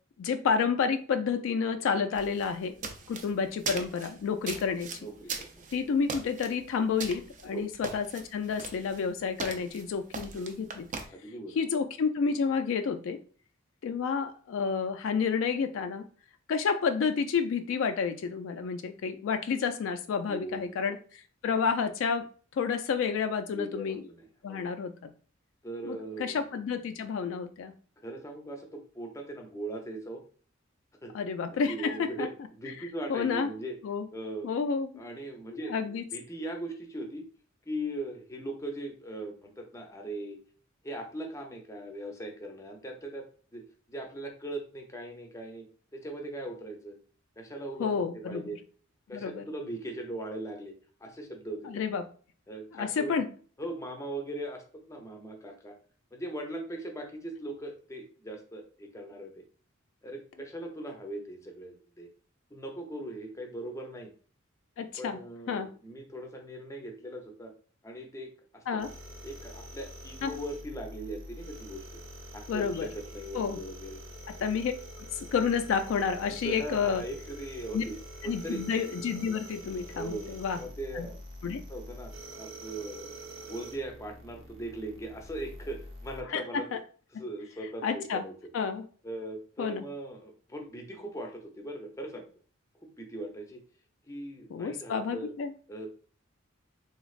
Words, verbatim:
जे पारंपरिक पद्धतीनं चालत आलेलं आहे, कुटुंबाची परंपरा नोकरी करण्याची, ती तुम्ही कुठेतरी थांबवलीत आणि स्वतःचा छंद असलेला व्यवसाय करण्याची जोखीम तुम्ही घेतलीत. ही जोखीम तुम्ही जेव्हा घेत होते, तेव्हा अ, हा निर्णय घेताना कशा पद्धतीची भीती वाटायची तुम्हाला? म्हणजे काही वाटलीच असणार, स्वाभाविक आहे. कारण प्रवाहाच्या थोडंसं वेगळ्या बाजूनं तुम्ही बिलकुल नाही. वाहणार होतात. तर मग कशा अ, पद्धतीच्या भावना होत्या? खरं सांगू का, असं तो पोटात आहे ना गोळाच यायचा हो. अरे बापरे! एवढं भीतीच हो ना. वाटायची म्हणजे हो. अ, हो, हो. आणि म्हणजे अगदीच. भीती या गोष्टीची होती, की अ, हे लोकं जे अ, म्हणतात ना, "अरे, हे आपलं काम आहे का व्यवसाय करणं?" आणि त्यातल्या त्यात जे जे आपल्याला कळत नाही, काही नाही, काही नाही, त्याच्यामध्ये काय उतरायचं? कशाला हो, उगाच ते पाहिजे? बरोबर. कशाला बरोबर. तुला भिकेचे डोहाळे लागले? असे शब्द होते ते. अरे बापरे! अ, खास असे करून पण? हो, मामा वगैरे असतात ना, मामा, काका म्हणजे वडिलांपेक्षा बाकीचेच लोकं ते जास्त हे करणारे होते. "अरे, कशाला तुला हवेत हे सगळे धंदे? तू नको करू हे काही बरोबर नाही." अच्छा. पण अ, हां. मी थोडासा निर्णय घेतलेलाच होता आणि ते एक असतं ना, हां. एक आपल्या हां. इगोवरती लागलेली असते नाही का ती गोष्ट. हा करू बरोबर. शकत नाही हो. वगैरे, वगैरे. आता मी हे स करूनच दाखवणार अशी असं एक हां, अ, हां. एक तरी होती. आणि कुठेतरी जिद्द जिद्दीवरती तुम्ही ठाम हो. होते. वाह! मग ते छान. पुढे? असं होतं ना, आपलं बोल दिया है पार्टनर तो देख लेंगे असं एक मनातल्या मनात स स्वतःच हे अच्छा. करायचो. हां. अ, हो तर ना. मग पण भीती खूप वाटत होती बरं का, खरं सांगतो. खूप भीती वाटायची, की हो, नाही झालं तर स्वाभाविक आहे. अ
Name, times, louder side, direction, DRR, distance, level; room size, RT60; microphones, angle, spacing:
voice 1, 0.2-2.7 3.1-5.0 5.7-10.9 11.6-13.2 13.8-16.0 16.5-22.3 22.5-24.0 24.4-25.1 25.8-27.7 31.1-32.3 33.1-33.5 33.8-34.1 34.4-34.9 35.5-36.0 47.8-48.5 49.1-49.5 51.7-52.0 52.7-53.3 64.8-65.2 65.5-65.7 68.7-68.9 70.2-70.3 72.5-72.9 73.3-73.6 74.4-74.7 75.0-75.1 75.3-77.0 77.7-77.8 78.2-80.6 80.9-81.1 81.4-81.6 86.3-86.8 87.8-88.2 88.5-88.8 89.6-89.8 94.5-95.5, left 6 dB, 70° left, 9 dB, 0.3 m, -30 dB
sound 1, 2.1-11.1, right 5 dB, 40° right, 0.4 m, -40 dB
voice 2, 5.0-5.7 7.5-7.7 11.1-11.6 20.3-20.7 23.5-24.6 25.6-26.4 28.0-30.2 31.0-31.1 31.7-32.3 32.5-33.8 34.1-34.5 34.9-37.2 37.7-40.4 40.8-43.2 43.5-43.6 43.9-45.6 45.9-47.0 47.4-48.6 49.1-50.7 51.0-51.8 52.5-53.2 53.6-54.6 54.9-55.8 56.1-59.4 60.0-62.1 62.5-64.1 65.0-67.5 67.8-68.8 69.2-72.0 72.3-74.0 76.2-78.0 78.2-78.6 79.8-81.2 81.7-83.2 83.5-86.7 87.1-88.3 89.0-92.3 92.8-93.6 94.0-95.3 95.7-96.0, right 1 dB, 15° left, 3 dB, 0.5 m, -39 dB
sound 2, 68.8-86.2, equal, 80° right, 0.8 m, -45 dB
3.3 x 3.1 x 2.3 m, 0.42 s
head